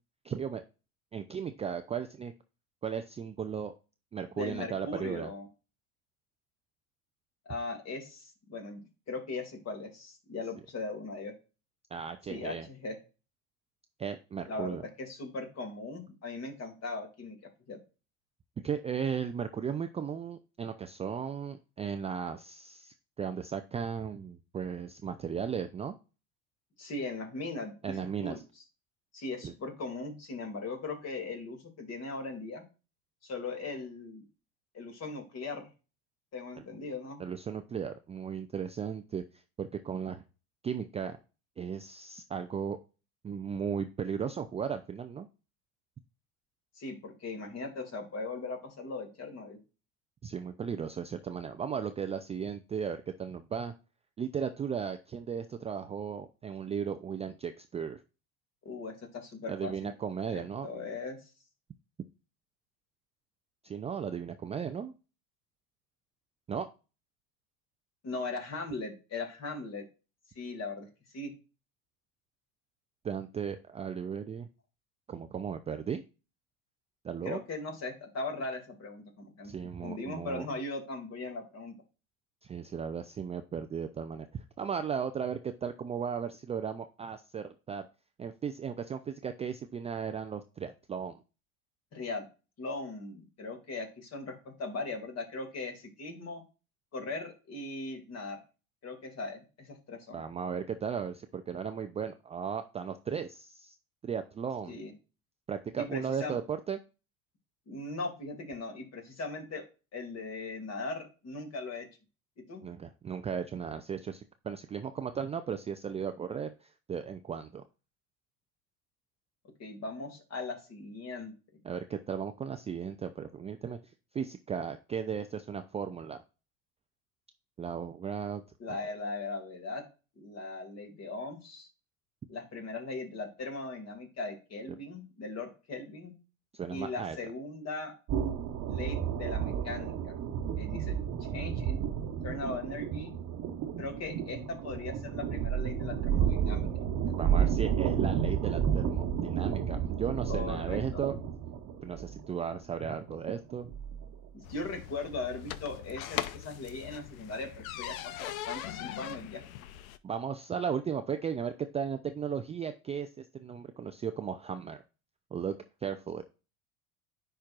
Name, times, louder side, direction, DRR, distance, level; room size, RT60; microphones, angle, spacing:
voice 1, 0.2-0.6 1.1-2.3 2.8-3.7 4.1-5.3 11.9-12.7 14.0-14.9 18.6-26.0 27.8-28.4 29.4-29.5 36.6-36.7 37.2-39.2 39.6-40.2 40.6-41.2 41.6-42.8 43.2-45.3 50.2-53.7 54.2-58.0 59.5-60.7 63.6-64.9 66.5-66.7 73.0-74.5 75.1-76.0 77.0-77.4 79.4-80.5 82.4-87.9 88.2-91.2 100.1-103.8 104.0-104.7 105.5-106.8 112.6-117.6 121.6-123.8 124.1-126.2 127.6-128.4 128.7-128.8 136.5-137.2 147.1-151.1 151.8-153.7 160.0-164.8 165.3-166.2, right 7 dB, 15° right, 8 dB, 0.4 m, -36 dB
voice 2, 4.4-5.5 7.5-8.8 9.1-11.3 12.3-13.0 14.5-17.4 17.7-17.8 26.8-28.4 29.1-32.6 33.2-34.2 34.7-35.7 36.3-37.3 46.8-49.6 58.6-59.9 60.3-61.2 68.0-69.9 70.4-70.9 71.1-71.3 77.2-79.5 79.8-81.8 91.9-92.2 92.6-96.4 96.9-98.4 98.8-100.2 104.7-104.9 105.8-106.4 107.7-109.6 109.9-111.9 112.4-112.6 119.6-121.3 128.6-129.8 130.2-131.7 132.3-136.1 136.7-137.9 138.7-140.2 140.6-141.0 141.3-141.8 142.2-143.2 143.8-146.7 147.0-147.1 150.3-151.0 154.3-159.4, left 3 dB, 35° left, 3 dB, 2.5 m, -39 dB
sound 1, 138.1-154.3, right 8 dB, 40° right, 1.1 m, -31 dB
sound 2, 154.4-160.0, left 12 dB, 75° left, 0.7 m, -40 dB
10.0 x 4.5 x 2.4 m, 0.32 s
hypercardioid pair, 85°, 43 cm